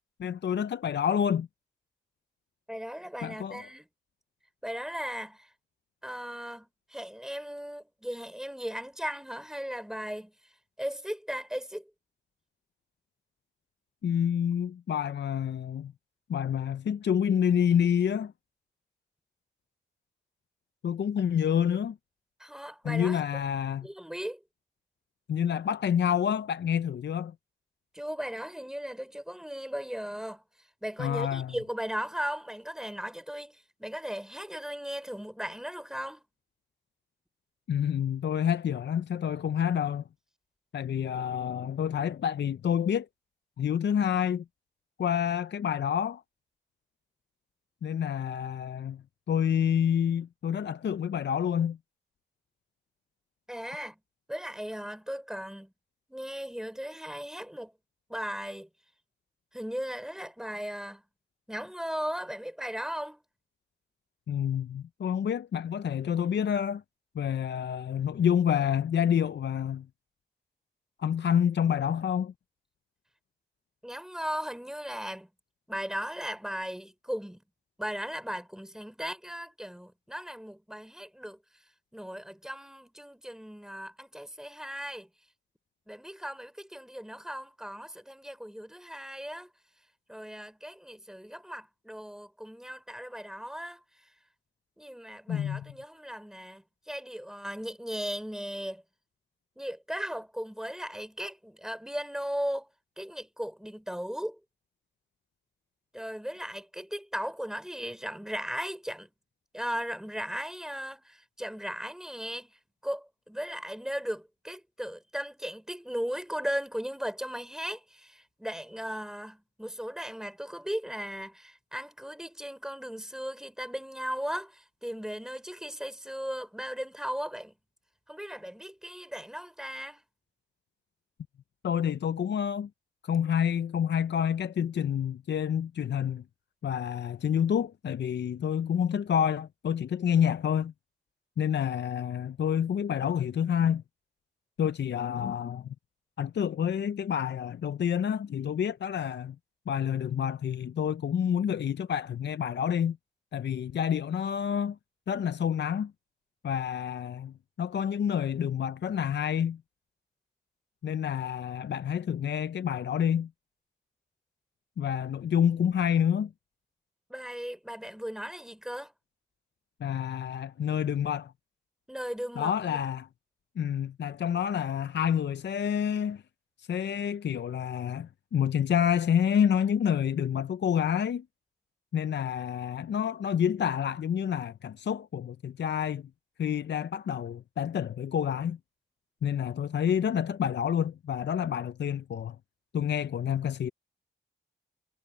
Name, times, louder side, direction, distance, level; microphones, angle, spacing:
voice 1, 0.2-1.5 3.2-3.7 14.0-15.9 16.3-18.3 20.8-22.0 22.8-23.9 25.3-27.3 31.0-31.5 37.7-40.0 40.7-43.1 43.6-44.4 45.0-46.2 47.8-49.0 49.3-51.8 64.3-66.8 67.2-69.9 71.0-72.3 95.3-95.7 131.6-132.7 133.0-136.2 136.6-140.7 141.4-143.8 144.6-145.7 146.2-149.4 149.7-153.0 153.3-154.8 155.1-155.9 156.4-159.6 160.8-163.3 164.8-166.3 169.8-171.3 172.4-173.1 173.6-176.2 176.6-181.2 181.9-186.1 186.4-188.6 189.2-192.4 192.7-193.7, left 8 dB, 70° left, 0.5 m, -28 dB
voice 2, 2.7-3.9 4.6-5.5 6.0-10.3 10.8-11.9 22.4-23.4 23.8-24.4 27.9-30.4 30.8-36.2 53.5-54.0 54.3-55.7 56.1-57.7 58.1-58.7 59.5-61.0 61.5-63.2 73.8-75.3 75.7-77.4 77.8-81.4 81.9-85.1 85.9-89.5 90.1-93.8 94.8-98.8 99.6-102.7 103.0-104.4 105.9-109.1 109.5-112.5 112.8-127.5 128.1-130.0 167.1-168.9 171.9-172.9, equal, 5° right, 5.1 m, -37 dB
wide cardioid pair, 90°, 19 cm